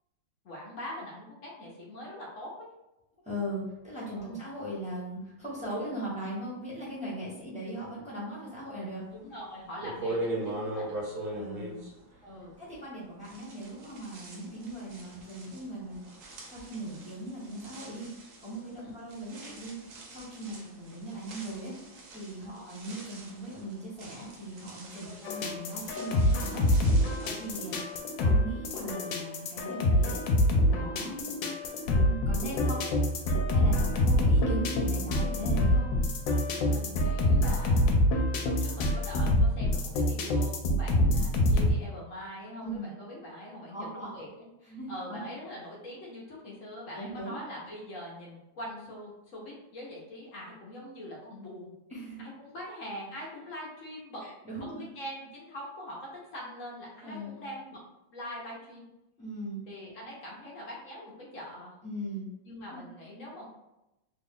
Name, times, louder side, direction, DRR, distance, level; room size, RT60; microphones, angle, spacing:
voice 1, 0.4-2.7 4.1-4.4 9.1-11.1 12.2-12.6 18.8-18.9 20.4-20.7 22.4-22.6 25.0-25.2 27.2-27.5 31.0-31.1 36.6-37.9 38.3-51.7 52.2-54.2 54.6-54.7 54.9-57.8 58.1-58.9 59.7-61.8 62.4-63.4, equal, 60° left, -3 dB, 0.8 m, -43 dB
voice 2, 3.2-9.0 11.3-11.8 12.1-12.2 12.6-18.1 18.4-19.8 20.1-21.7 22.1-26.6 27.4-27.8 28.2-30.2 30.7-31.5 31.9-32.8 33.5-35.9 42.6-42.9 43.7-44.1 44.7-45.3 46.9-47.4 51.9-52.2 54.2-54.8 57.0-57.3 59.2-59.6 61.8-62.3 62.7-62.9, right 1 dB, 5° right, -8 dB, 0.7 m, -39 dB
sound 1, 9.3-9.4 9.8-12.9 13.2-28.0, right 2 dB, 65° right, 1.1 m, -41 dB
sound 2, 25.2-41.7, left 1 dB, 75° left, 1.3 m, -26 dB
3.3 x 2.4 x 3.6 m, 0.94 s
omnidirectional pair, 2.1 m